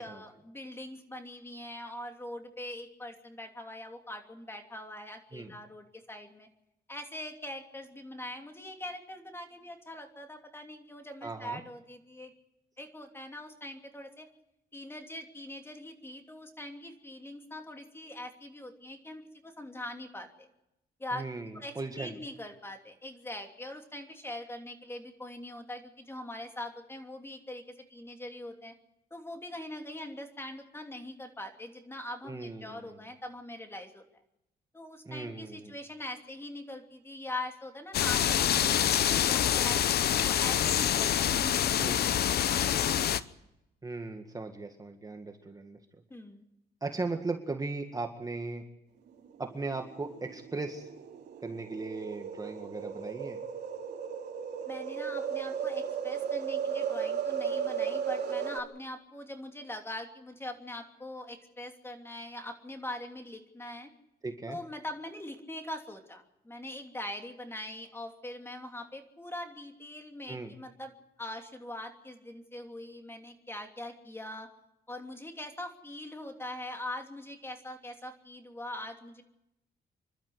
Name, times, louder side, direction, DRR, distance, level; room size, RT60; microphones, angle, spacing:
voice 1, 0.0-6.5 6.9-12.3 12.8-14.3 14.7-20.5 21.0-21.3 21.5-28.7 29.1-34.0 34.7-38.8 39.1-42.4 46.1-46.4 54.6-63.9 64.5-70.9 71.2-74.5 74.9-79.2, left 1 dB, 15° left, 5 dB, 3.0 m, -42 dB
voice 2, 11.2-11.6 21.1-22.2 32.2-33.0 35.1-35.8 41.7-42.1 43.8-45.8 46.8-48.6 49.4-50.9 51.4-53.4 64.2-64.6 70.3-70.5, right 3 dB, 20° right, 5 dB, 1.9 m, -38 dB
sound 1, 37.9-43.2, left 10 dB, 70° left, 0.9 m, -26 dB
sound 2, 49.5-58.6, right 7 dB, 75° right, 3.1 m, -35 dB
29.0 x 12.5 x 8.1 m, 0.87 s
cardioid pair, 125°, 17 cm